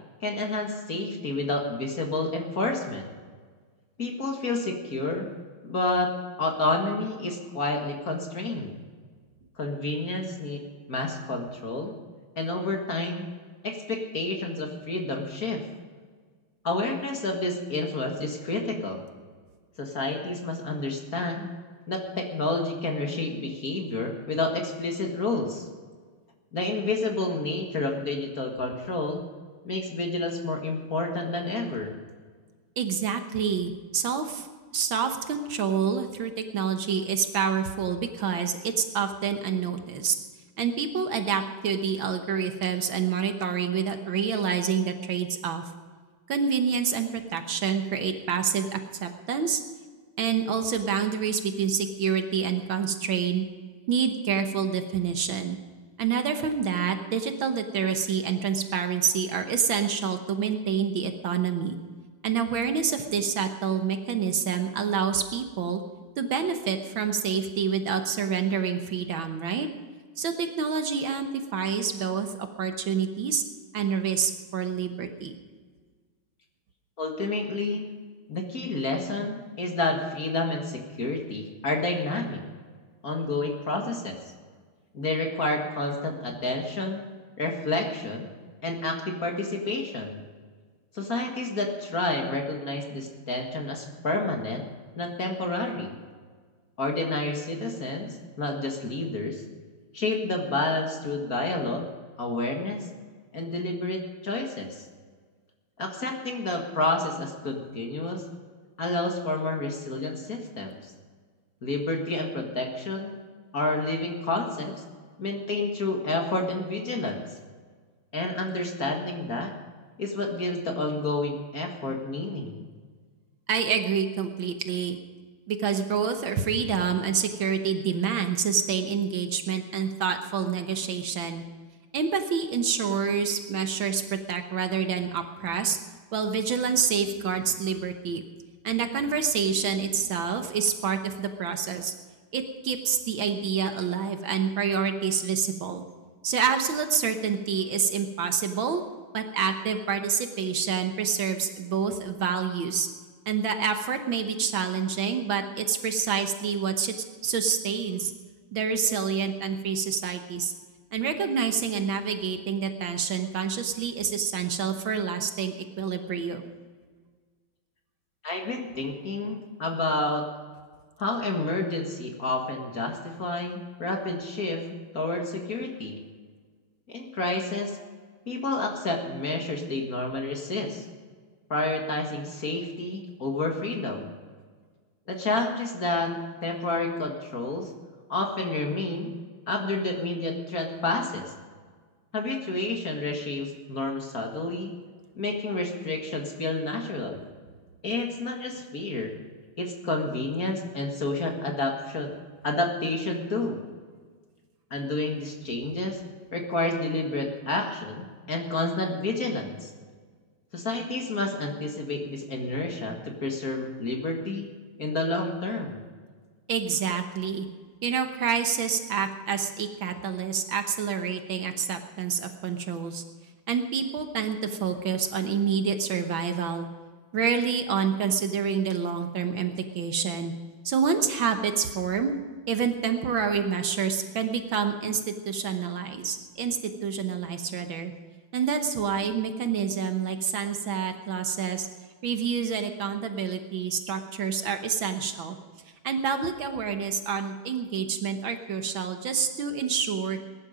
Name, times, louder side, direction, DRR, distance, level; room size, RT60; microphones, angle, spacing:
voice 1, 0.2-3.1 4.0-5.3 5.6-6.1 6.4-8.7 9.6-10.6 10.9-11.9 12.4-13.3 13.6-15.6 16.6-19.0 19.8-21.5 21.9-25.7 26.5-29.2 29.6-31.9 77.0-77.9 78.3-82.4 83.0-84.2 84.9-87.0 87.4-88.3 88.6-90.2 90.9-94.7 95.0-95.9 96.8-99.4 99.9-101.8 102.2-102.8 103.3-104.8 105.8-108.2 108.8-110.9 111.6-113.1 113.5-114.7 115.2-117.2 118.1-119.5 120.0-122.7 168.2-170.3 171.0-174.7 174.9-176.0 176.9-177.8 178.3-180.8 181.5-184.1 185.1-187.7 188.1-189.1 189.5-191.3 192.1-194.7 195.2-197.2 197.8-199.1 199.6-202.1 202.4-203.6 204.7-206.0 206.3-209.7 210.5-214.5 214.8-215.8, left 2 dB, 45° left, 2 dB, 2.1 m, -29 dB
voice 2, 32.8-34.5 34.7-40.2 40.6-45.6 46.3-49.6 50.2-53.5 53.9-55.6 56.0-61.8 62.2-65.8 66.2-69.7 70.2-72.3 72.6-73.4 73.7-75.3 123.5-125.0 125.5-131.4 131.9-135.8 136.1-138.2 138.6-141.9 142.3-145.8 146.2-148.8 149.1-152.9 153.3-157.0 157.2-158.1 158.5-160.5 160.9-166.4 216.5-217.5 217.8-223.0 223.5-226.7 227.1-230.3 230.7-232.1 232.5-237.9 238.3-241.7 242.0-245.4 245.8-250.2, right 7 dB, 65° right, 7 dB, 1.8 m, -27 dB
20.5 x 11.0 x 5.1 m, 1.5 s
omnidirectional pair, 2.4 m